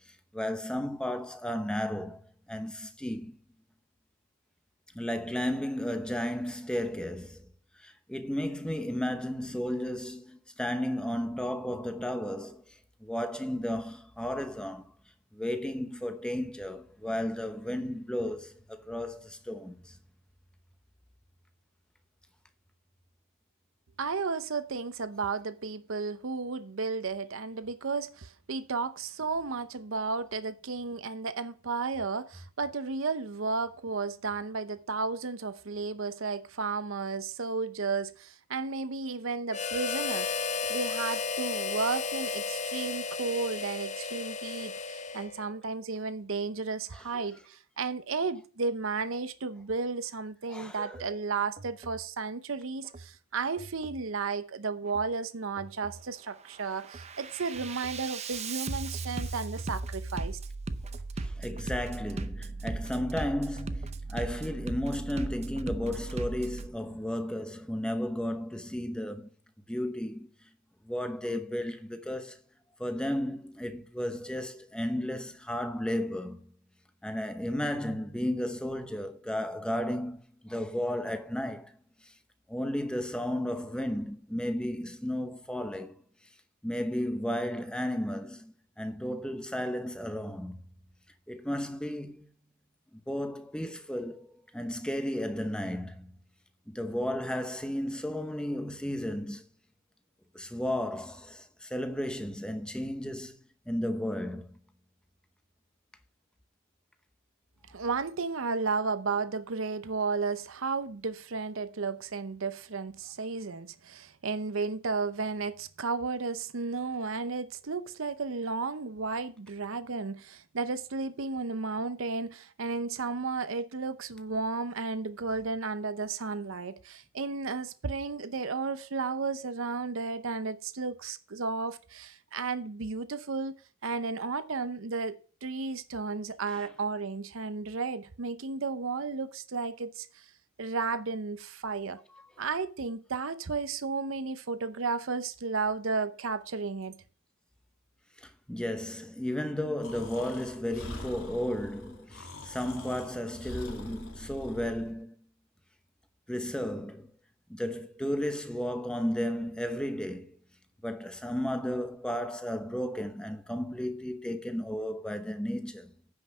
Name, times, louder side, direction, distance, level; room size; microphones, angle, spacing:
voice 1, 0.1-2.2 2.5-3.4 4.9-7.5 7.8-14.9 15.3-20.0 46.9-47.2 50.5-51.1 61.2-69.3 69.7-70.3 70.8-72.4 72.8-76.5 77.0-81.8 82.0-82.1 82.5-86.0 86.6-90.6 91.3-92.3 92.9-96.2 96.7-99.4 100.3-103.4 103.7-104.6 136.6-136.7 148.2-155.2 156.3-157.1 157.5-160.4 160.8-165.9, left 1 dB, 5° left, 0.9 m, -34 dB
voice 2, 24.0-40.3 40.7-60.4 107.7-133.5 133.8-140.1 140.6-142.0 142.4-147.0, right 4 dB, 70° right, 0.7 m, -33 dB
Harmonica, 39.5-45.5, left 5 dB, 35° left, 0.5 m, -33 dB
Bass drum, 50.9-51.1 51.6-52.0 52.8-53.1 53.6-54.1 54.8-55.1 55.6-56.1 56.5-66.7, right 3 dB, 30° right, 0.6 m, -37 dB
Breathing, 149.8-154.9, left 1 dB, 85° left, 2.5 m, -44 dB
9.8 x 5.8 x 5.8 m
head